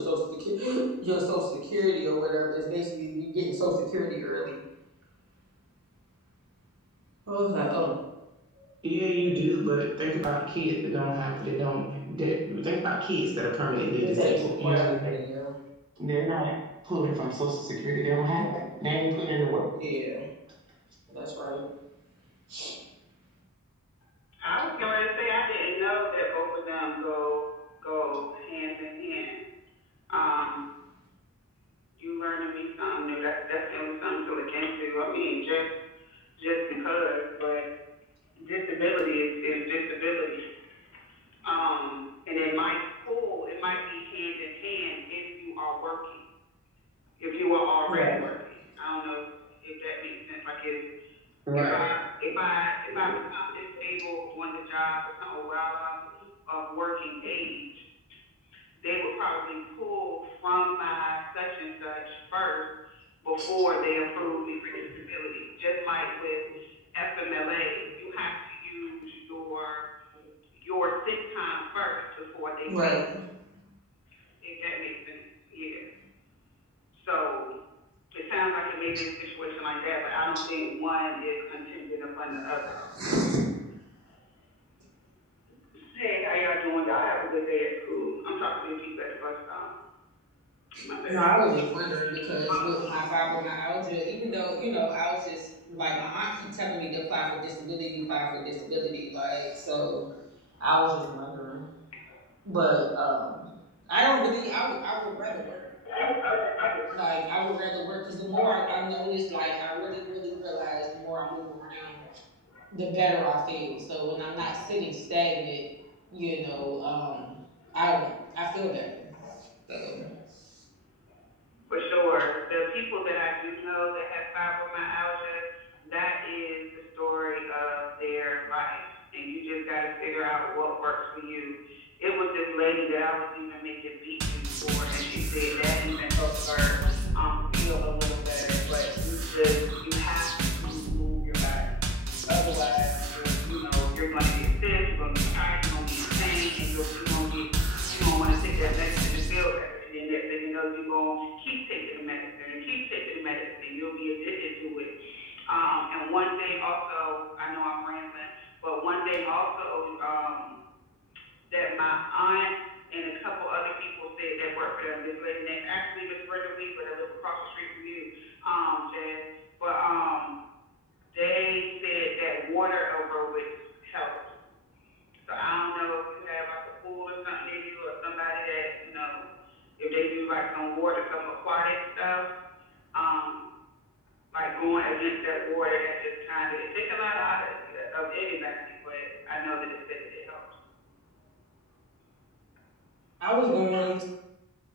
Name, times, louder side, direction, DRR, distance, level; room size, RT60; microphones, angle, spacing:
voice 1, 0.0-4.6 7.3-8.0 13.9-15.5 18.4-18.7 19.7-20.2 21.1-21.6 22.5-22.8 47.9-48.1 63.4-63.5 72.7-73.2 82.7-83.5 90.7-100.0 100.6-101.7 102.4-103.5 103.9-105.6 107.0-112.0 112.7-115.6 116.1-117.4 117.7-118.1 118.3-119.1 119.7-120.0 193.2-194.0, right 1 dB, 85° right, -4 dB, 0.9 m, -29 dB
voice 2, 8.8-15.2 16.0-16.6 16.8-19.7 51.5-51.8 52.9-53.2 64.7-64.8 66.5-66.6 67.7-67.9 69.3-69.4 70.1-70.3, right 1 dB, 20° right, -2 dB, 0.5 m, -28 dB
voice 3, 24.4-27.5 27.8-29.4 30.1-30.6 32.0-35.6 36.1-37.6 38.4-40.5 41.4-46.2 47.2-48.3 48.8-49.2 49.6-50.8 51.5-56.0 56.5-57.8 58.5-62.6 63.2-69.8 70.6-73.0 74.4-75.2 75.5-75.9 77.0-77.6 78.1-82.7 85.7-89.7 90.8-91.3 92.0-92.1 92.5-93.0 102.1-102.2 105.4-105.5 105.8-107.0 108.3-108.9 109.8-110.4 110.8-110.9 112.0-112.2 112.5-112.6 114.3-114.8 116.5-116.6 119.2-119.4 120.0-120.2 121.7-125.4 125.8-126.6 127.0-128.8 129.1-141.6 142.3-160.6 161.5-169.2 169.6-170.3 171.1-173.4 173.8-174.2 175.3-176.6 176.8-179.2 179.8-182.2 182.9-183.5 184.3-190.4, left 2 dB, 75° left, -1 dB, 0.7 m, -31 dB
sound 1, 134.2-149.4, right 1 dB, 65° right, 0.4 m, -29 dB
3.3 x 2.1 x 2.6 m, 0.91 s
head